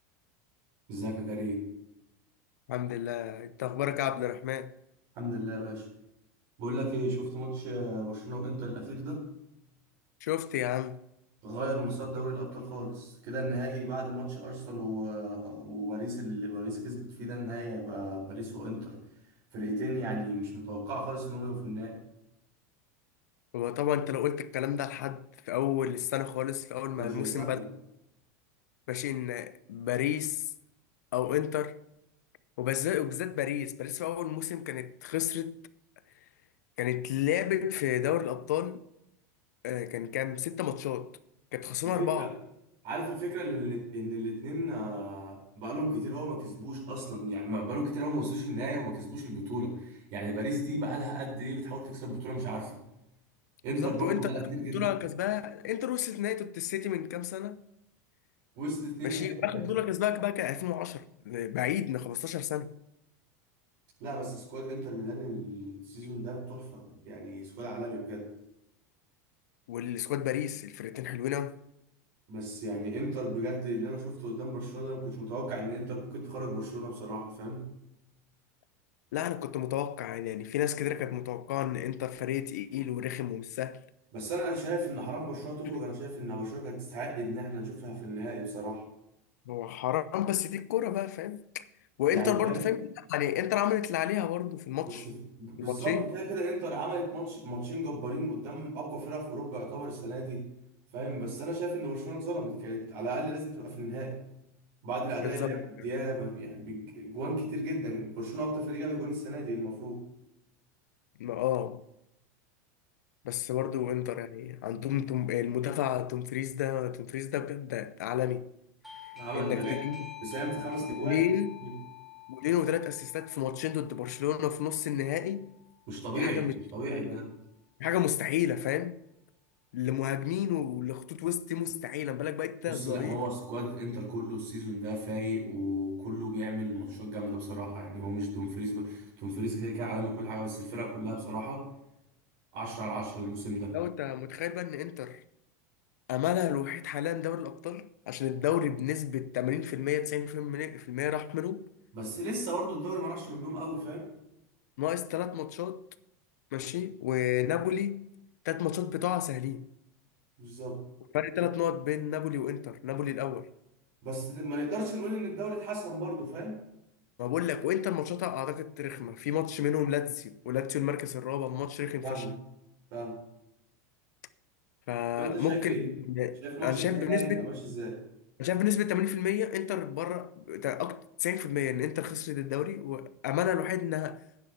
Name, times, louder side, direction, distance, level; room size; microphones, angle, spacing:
voice 1, 0.9-1.7 5.1-5.9 6.6-9.3 11.4-19.0 19.5-22.0 27.0-27.7 41.8-42.3 42.8-52.8 53.6-54.9 58.6-59.6 64.0-68.3 72.3-77.7 84.1-88.8 92.1-92.6 94.9-100.5 100.9-104.2 104.8-110.0 119.1-119.7 120.2-121.2 121.6-121.7 125.9-127.3 132.7-141.7 142.5-143.8 151.9-154.1 160.4-160.8 164.0-166.6 172.0-172.3 172.9-173.2 175.2-175.9 176.4-178.0, right 1 dB, 60° right, 4.3 m, -35 dB
voice 2, 2.7-4.7 10.2-11.0 23.5-27.6 28.9-30.5 31.1-31.8 32.6-35.6 36.8-38.8 39.6-41.1 41.5-42.3 53.8-54.3 54.7-57.6 59.0-62.7 69.7-71.6 79.1-83.8 89.5-91.6 92.0-95.1 95.6-96.0 105.2-105.6 111.2-111.8 113.2-118.5 119.3-120.0 120.9-121.7 122.3-125.6 126.1-126.5 126.9-127.2 127.8-129.0 129.7-133.2 143.7-145.2 146.1-151.7 154.8-155.8 156.5-158.1 158.4-159.7 161.1-163.5 167.2-172.2 174.9-177.4 178.4-184.2, left 11 dB, 80° left, 0.7 m, -31 dB
Doorbell, 118.8-125.3, left 11 dB, ahead, 2.2 m, -47 dB
11.0 x 9.7 x 5.7 m
hypercardioid pair, 110°, 9 cm